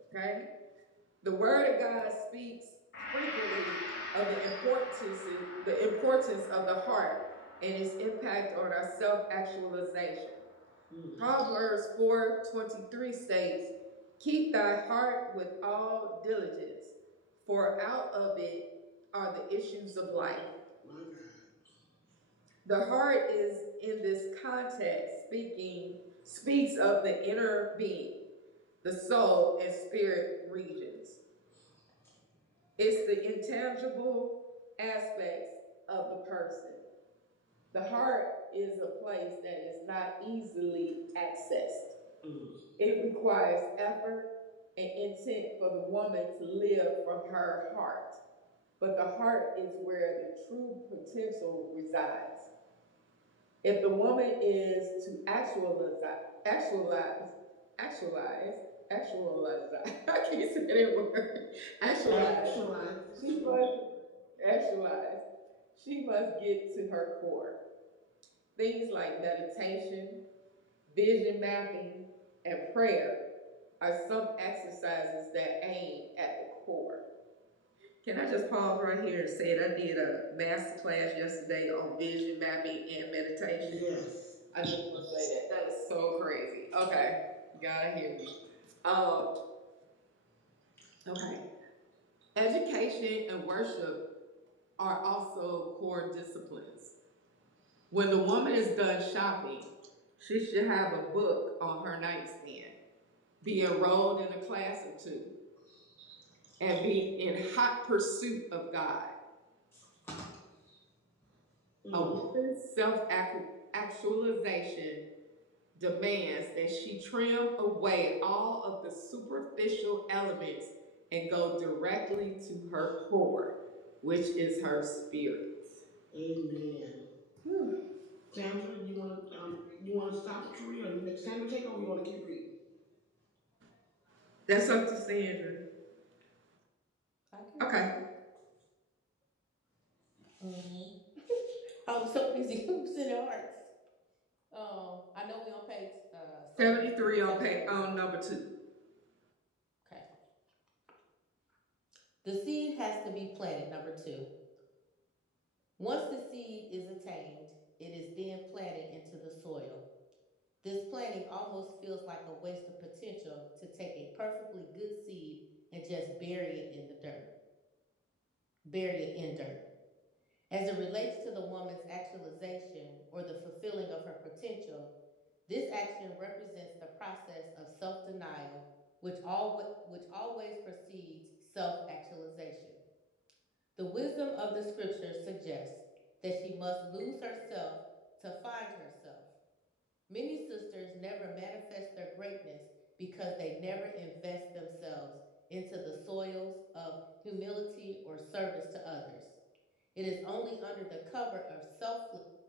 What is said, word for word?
Okay? The Word of God speaks frequently of the importance, the importance of the heart and its impact on our self-actualization. Mm-hmm. Proverbs four twenty-three states, "Keep thy heart with all diligence, for out of it are the issues of life." The heart is, in this context, speaking speaks of the inner being, the soul and spirit regions. It's the intangible aspects of the person. The heart is a place that is not easily accessed. Mm-hmm. It requires effort and intent for the woman to live from her heart. But the heart is where the true potential resides. If the woman is to actualize, actualize, actualize, actualize, I can't say that word, actualize, actualize. She must actualize. She must get to her core. Things like meditation, vision mapping, and prayer are some exercises that aim at the core. Can I just pause right here and say that I did a master class yesterday on vision mapping and meditation? Yes. I just want to say that. That was so crazy. Okay. Gotta hear me. Um, okay. Education and worship are also core disciplines. When the woman is done shopping, she should have a book on her nightstand, be enrolled in a class or two, and be in hot pursuit of God. Mm-hmm. A woman's self-actualization demands that she trim away all of the superficial elements and go directly to her core, which is her spirit. Amen. Hmm. Sandra, you want to um, you want to stop the tree, or you let Sandra take over? You want to keep reading? That's up to Sandra. Okay. Mm-hmm. I was so busy hoops in the hearts. Um, I know we on page uh, seventy-three on page on number two. Okay. The seed has to be planted. Number two. Once the seed is attained, it is then planted into the soil. This planting almost feels like a waste of potential to take a perfectly good seed and just bury it in the dirt. Bury it in dirt. As it relates to the woman's actualization or the fulfilling of her potential, this action represents the process of self-denial, which always, which always precedes self-actualization. The wisdom of the scriptures suggests that she must lose herself to find herself. Many sisters never manifest their greatness because they never invest themselves into the soils of humility or service to others. It is only under the cover of self,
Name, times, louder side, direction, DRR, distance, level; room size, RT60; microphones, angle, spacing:
voice 1, 0.1-0.5 1.2-2.5 3.1-3.8 4.1-7.2 7.6-10.4 11.2-13.5 14.2-16.8 17.5-18.6 19.1-20.4 22.7-25.1 25.3-25.9 26.3-28.1 28.8-30.9 32.8-34.3 34.8-35.4 35.9-36.8 37.7-38.3 38.5-41.7 42.8-44.3 44.8-48.0 48.8-52.3 53.6-56.2 56.4-57.1 57.8-58.5 58.9-61.2 61.5-62.5 63.2-63.9 64.4-65.2 65.9-67.5 68.6-70.2 71.0-72.1 72.4-73.2 73.8-76.3 76.7-77.0 78.1-83.7 84.5-87.2 87.6-88.3 88.8-89.3 91.1-91.4 92.4-93.9 94.8-96.7 97.9-99.7 100.2-102.7 103.4-105.3 106.0-106.2 106.6-109.1 111.9-113.4 113.7-115.0 115.8-120.6 121.1-123.5 124.0-125.5 127.4-127.7 134.5-135.6 137.6-137.9 146.6-148.4, right 2 dB, 60° right, 3 dB, 0.7 m, -32 dB
Gong, 2.9-11.0, left 2 dB, 50° left, 1.0 m, -44 dB
voice 2, 10.9-11.2 20.0-20.3 20.8-21.8 31.5-31.7 42.2-42.6 62.1-63.5 83.6-84.3 90.8-90.9 105.7-106.0 106.5-106.6 109.7-110.2 110.7-110.8 111.8-112.2 122.7-122.9 126.1-127.0 128.3-132.4 140.3-140.7, left 1 dB, 10° left, -4 dB, 1.7 m, -40 dB
voice 3, 137.3-138.0 140.4-143.4 144.5-147.9 149.9-150.0 152.2-154.3 155.8-157.4 157.8-159.8 160.6-163.4 163.7-165.4 165.7-167.2 168.6-169.6 170.5-174.9 175.5-176.7 177.0-178.6 179.0-181.2 181.5-182.8 183.8-185.7 186.2-187.7 188.2-189.2 190.1-192.6 193.0-195.1 195.5-196.9 197.2-199.2 200.0-202.2, equal, 5° right, -3 dB, 1.0 m, -41 dB
5.8 x 5.4 x 3.3 m, 1.2 s
head